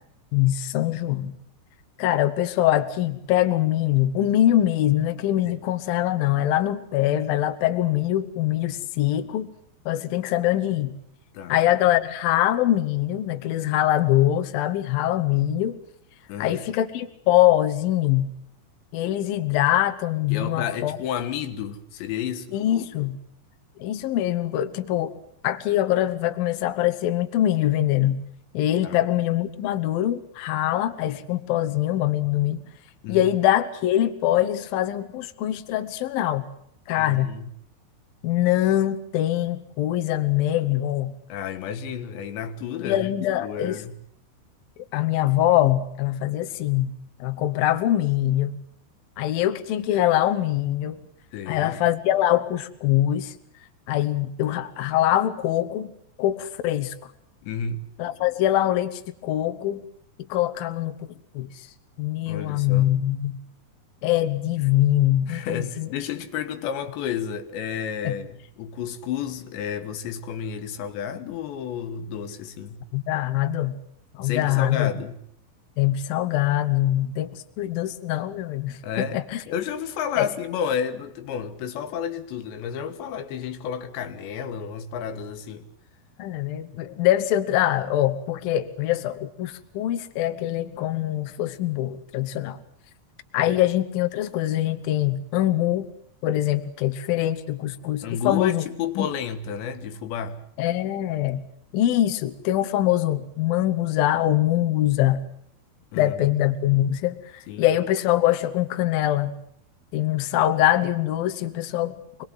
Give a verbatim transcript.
em São João. Cara, o pessoal aqui pega o milho, o milho mesmo, não é aquele milho de conserva, não. É lá no pé, vai lá, pega o milho, o milho seco, você tem que saber onde ir. Tá. Aí a galera rala o milho, naqueles ralador, sabe? Rala o milho. Aí Aham. fica aquele pozinho. Eles hidratam Que é, de o- uma é tipo forma. um amido, seria isso? Isso, isso mesmo. Tipo, aqui agora vai começar a aparecer muito milho vendendo. E aí ele Tá. pega o milho muito maduro, rala, aí fica um pozinho, o amido do milho. E aí Uhum. daquele pó eles fazem um cuscuz tradicional. Cara, Uhum. não tem coisa melhor. Ah, imagino. É in E natura, né? ainda Tipo, é. eles, a minha avó, ela fazia assim. Ela comprava o milho. Aí eu que tinha que ralar o milho. Aí ela Sei. fazia lá o cuscuz. Aí eu ra- ralava o coco, coco fresco. Uhum. Ela fazia lá o leite de coco e colocava no cuscuz. Meu Olha só. amigo, é divino. Não precisa. Deixa eu te perguntar uma coisa. É, o cuscuz, é, vocês comem ele salgado ou doce assim? Salgado, Sempre salgado, salgado? sempre salgado. Não tem cuscuz doce, não, meu amigo. É? Eu já ouvi falar assim, É, bom, é, bom, o pessoal fala de tudo, né? Mas eu já ouvi falar que tem gente que coloca canela, umas paradas assim. olha, né? Deve ser outra. Ah, ó, porque, veja só, o cuscuz é aquele como se fosse um bolo tradicional. Aí a gente tem outras coisas. A gente tem angu, por exemplo, que é diferente do cuscuz. O Angu é famoso. tipo polenta, né? De fubá. É. Isso, tem o famoso manguzá ou munguzá, Aham, depende da pronúncia. E aí sim. o pessoal gosta com canela. Tem um salgado e um doce, e o pessoal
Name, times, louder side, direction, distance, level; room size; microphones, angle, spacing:
voice 1, 0.3-1.4 2.0-9.5 9.9-11.0 11.5-15.8 16.4-18.3 18.9-21.0 22.5-23.2 23.8-25.1 25.4-28.2 28.5-32.6 33.1-36.5 36.9-37.4 38.2-41.1 42.8-43.8 44.9-46.9 47.2-48.5 49.2-51.0 51.5-53.3 53.9-55.9 56.2-56.9 58.0-59.9 60.3-61.0 61.3-61.5 62.0-63.4 64.0-65.9 68.0-68.1 72.9-73.8 74.1-74.9 75.8-79.4 80.2-80.3 86.2-92.6 93.3-95.9 96.2-98.6 99.0-99.1 100.6-101.5 101.7-105.2 106.0-109.3 109.9-112.2, left 13 dB, 65° left, 2.7 m, -23 dB
voice 2, 16.3-16.6 20.3-22.6 28.8-29.0 33.0-33.3 37.0-37.5 41.3-43.2 43.4-44.0 51.3-51.8 57.4-57.8 62.3-62.9 65.3-72.8 74.2-75.2 78.8-79.2 79.5-85.7 93.5-93.6 98.0-100.4 105.9-106.3 107.5-107.7, left 7 dB, 85° left, 3.7 m, -31 dB
25.0 x 21.0 x 7.7 m
omnidirectional pair, 5.0 m